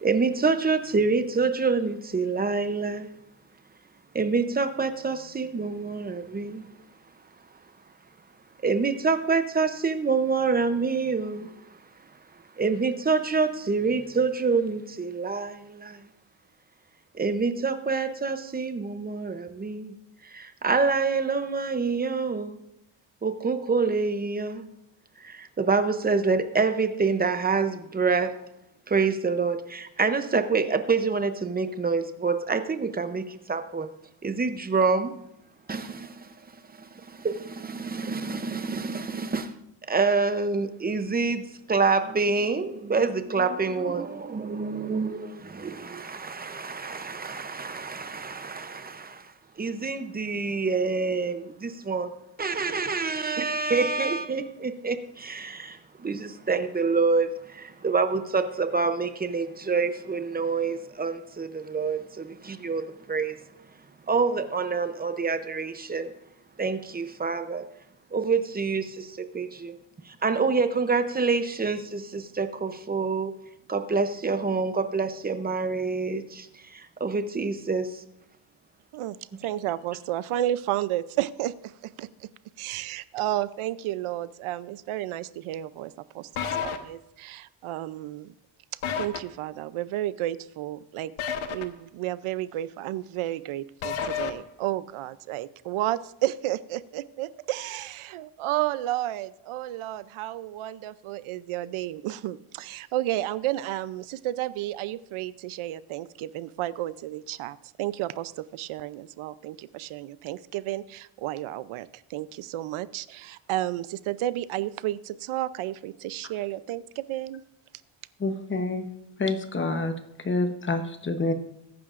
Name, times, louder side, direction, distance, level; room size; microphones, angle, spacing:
voice 1, 0.0-3.2 4.1-6.7 8.6-11.5 12.6-16.1 17.1-20.0 20.2-22.6 23.2-24.7 25.2-28.4 28.9-33.9 34.2-35.1 35.7-36.3 36.7-39.5 39.9-52.1 52.4-63.4 64.1-66.1 66.6-67.7 68.1-69.7 70.1-73.3 73.7-78.0, right 4 dB, 20° right, 0.6 m, -27 dB
voice 2, 78.9-82.1 82.6-88.3 89.0-91.1 91.5-117.4, right 14 dB, 80° right, 0.6 m, -32 dB
sound 1, 86.4-86.8 88.8-89.2 91.2-91.6 93.8-94.3, left 7 dB, 85° left, 1.2 m, -29 dB
voice 3, 118.2-118.9 119.2-121.3, left 2 dB, 25° left, 0.9 m, -28 dB
21.0 x 10.5 x 2.5 m
cardioid pair, 165°, 48 cm